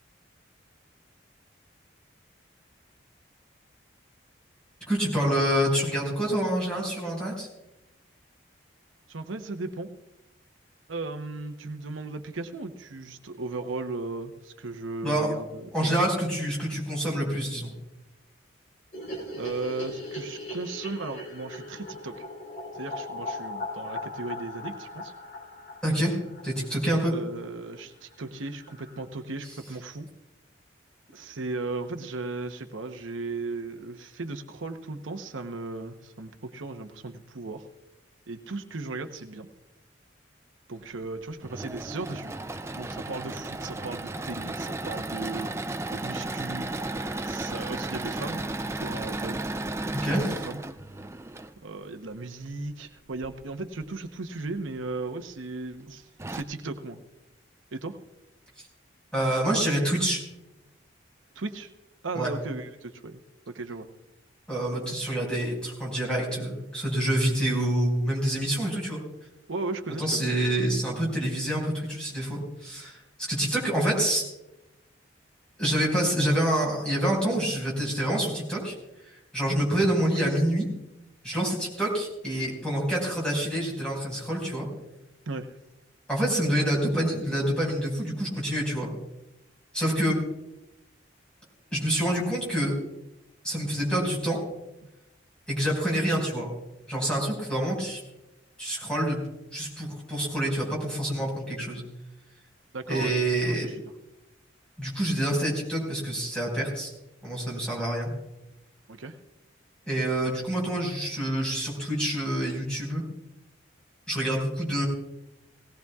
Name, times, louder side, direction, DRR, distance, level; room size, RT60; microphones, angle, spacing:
voice 1, 4.9-7.5 15.0-15.3 15.7-17.7 25.8-26.1 26.4-27.1 50.0-50.3 59.1-60.2 62.1-62.3 64.5-69.0 70.0-73.0 73.3-74.2 75.6-78.7 79.3-80.7 81.2-84.6 86.1-88.9 89.7-90.2 91.7-92.7 93.4-94.4 95.5-96.5 96.9-98.0 98.6-99.2 99.5-101.8 102.9-103.7 104.8-106.9 107.2-108.1 109.8-113.0 114.1-114.8, right 1 dB, 5° left, -4 dB, 5.1 m, -27 dB
voice 2, 9.1-9.9 10.9-16.1 19.3-22.3 22.7-25.1 26.9-30.1 31.1-37.6 38.3-39.5 40.7-42.3 42.7-46.7 47.2-48.4 48.8-49.4 50.1-50.6 51.6-57.0 57.7-57.9 61.3-61.7 62.0-63.2 63.5-63.9 69.5-70.3 85.3-85.6 90.0-90.1 102.7-103.8 108.9-109.2, right 3 dB, 85° right, 5 dB, 0.9 m, -36 dB
sound 1, 18.9-27.1 27.4-27.5 27.8-27.9 28.1-28.2 28.4-29.0, left 1 dB, 45° left, 3.6 m, -39 dB
Engine / Mechanisms, 41.4-51.5 53.1-53.9 54.5-54.6 54.9-55.0 55.8-55.9 56.2-56.4, right 2 dB, 15° right, 0.4 m, -34 dB
18.5 x 18.0 x 2.4 m, 0.93 s
head